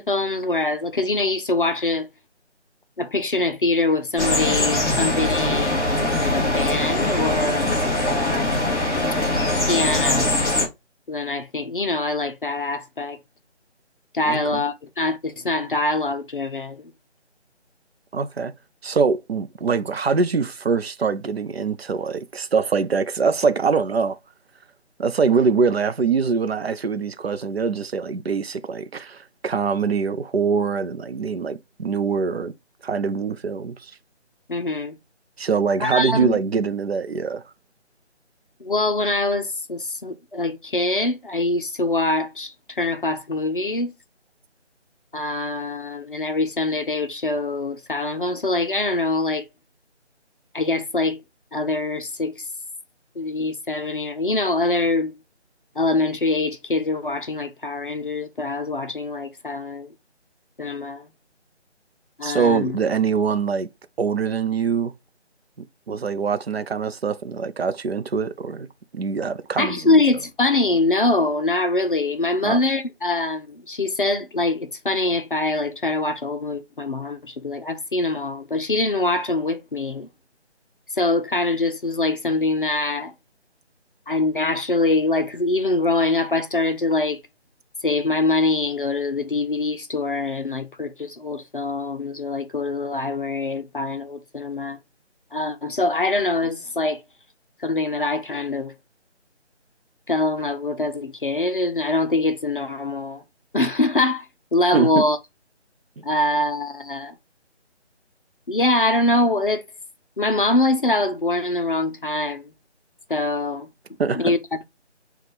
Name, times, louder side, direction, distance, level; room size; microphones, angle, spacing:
voice 1, 0.0-2.1 3.0-8.7 9.6-10.4 11.1-13.2 14.1-16.9 34.5-35.0 35.8-36.4 38.6-43.9 45.1-49.5 50.5-51.2 51.5-52.4 53.2-55.2 55.8-59.9 60.6-61.1 62.2-62.8 69.6-80.1 80.9-83.1 84.1-87.2 87.8-94.8 95.3-97.0 97.6-98.7 100.1-103.2 103.5-104.3 104.5-105.2 106.0-107.2 108.5-109.6 110.2-112.5 113.1-113.7 114.1-114.4, left 2 dB, 50° left, 0.6 m, -24 dB
sound 1, 4.2-10.6, left 2 dB, 15° left, 2.6 m, -22 dB
voice 2, 14.2-14.6 18.1-18.5 18.8-24.2 25.0-32.5 32.8-33.9 35.4-37.4 62.2-63.7 64.0-64.9 65.9-68.7 68.9-70.0 72.4-72.6 104.7-105.0 106.0-106.1 114.0-114.3, right 5 dB, 60° right, 0.6 m, -23 dB
6.0 x 2.4 x 3.3 m
figure-of-eight pair, 165°, 35 cm